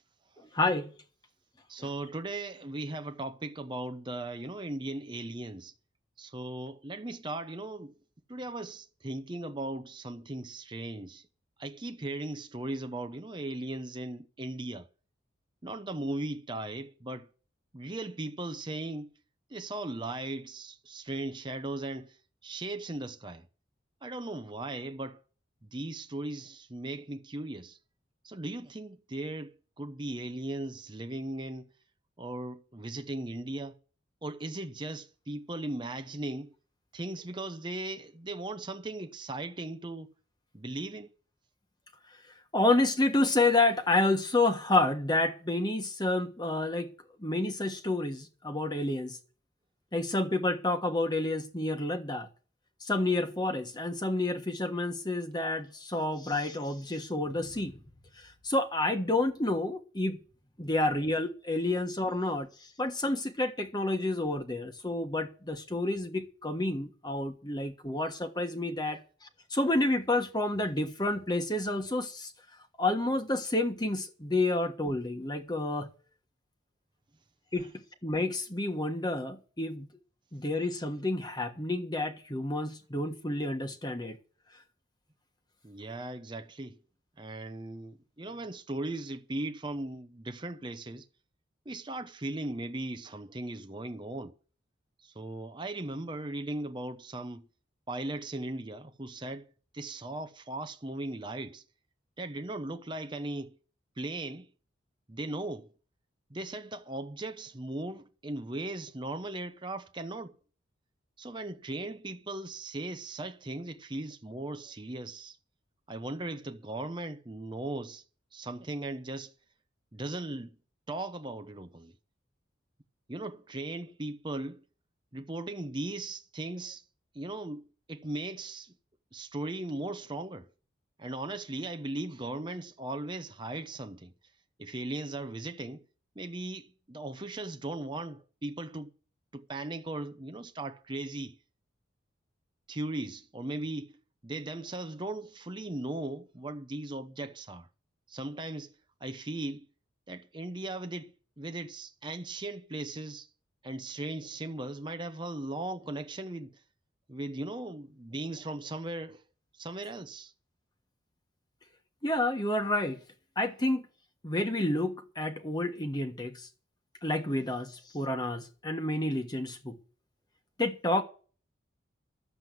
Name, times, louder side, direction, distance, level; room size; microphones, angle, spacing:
voice 1, 0.5-0.9 42.5-46.9 47.2-49.2 49.9-52.3 52.8-57.7 58.2-60.2 60.6-69.0 69.5-72.3 72.8-75.9 77.5-77.7 78.0-79.9 80.3-84.2 162.0-163.0 163.4-163.8 164.2-166.5 167.0-169.8 170.6-171.0, left 2 dB, 20° left, 1.3 m, -29 dB
voice 2, 1.7-5.7 6.2-7.9 8.3-11.3 11.6-14.9 15.6-17.3 17.7-19.1 19.5-22.2 22.4-23.5 24.0-25.2 25.6-27.8 28.2-31.7 32.2-33.8 34.2-36.5 36.9-40.1 40.5-41.1 85.6-86.8 87.2-91.1 91.7-94.3 95.0-97.5 97.9-99.5 99.7-101.6 102.2-103.5 104.0-104.5 105.1-105.7 106.3-110.3 111.2-115.4 115.9-118.0 118.3-119.3 119.9-120.6 120.9-121.9 123.1-124.6 125.1-126.8 127.1-128.7 129.1-130.5 131.0-134.1 134.6-135.8 136.2-138.9 139.3-141.4 142.7-143.9 144.2-147.7 148.1-148.7 149.0-149.7 150.1-153.3 153.6-156.6 157.1-159.2 159.6-160.3, right 2 dB, 25° right, 0.8 m, -38 dB
12.5 x 7.6 x 7.9 m
head